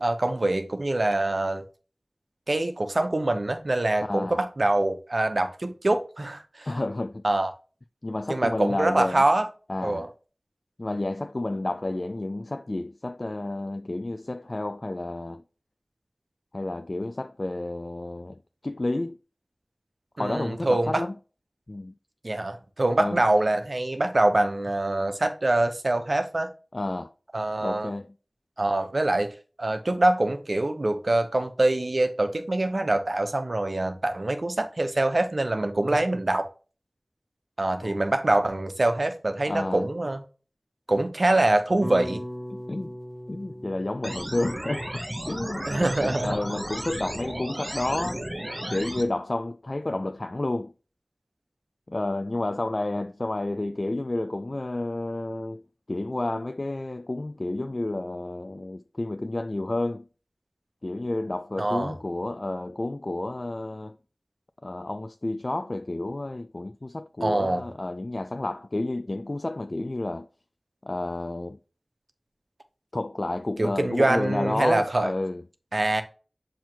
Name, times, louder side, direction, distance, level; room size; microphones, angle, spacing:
voice 1, 0.0-1.6 2.5-6.7 7.2-7.5 8.3-9.5 9.8-10.1 20.2-21.0 22.2-26.5 27.3-27.9 28.6-29.3 29.6-36.5 37.6-40.2 40.9-42.2 45.7-46.4 61.6-61.9 67.2-67.6 73.6-75.1 75.7-76.0, right 2 dB, 65° right, 0.8 m, -24 dB
voice 2, 4.0-4.4 6.7-7.2 8.0-9.2 9.7-10.1 10.8-15.4 16.5-19.2 20.2-21.1 21.7-22.0 23.0-23.2 26.7-27.1 27.6-28.1 37.8-38.0 39.5-39.8 42.5-43.0 43.3-48.2 48.7-50.7 51.9-55.6 55.9-60.1 60.8-64.0 64.6-70.3 70.8-71.6 72.9-75.4, left 2 dB, 55° left, 0.3 m, -30 dB
sound 1, 41.8-46.1, equal, 5° left, 0.6 m, -39 dB
sound 2, 44.0-49.0, right 1 dB, 25° right, 0.8 m, -34 dB
7.4 x 2.9 x 4.4 m
wide cardioid pair, 45°, 0 cm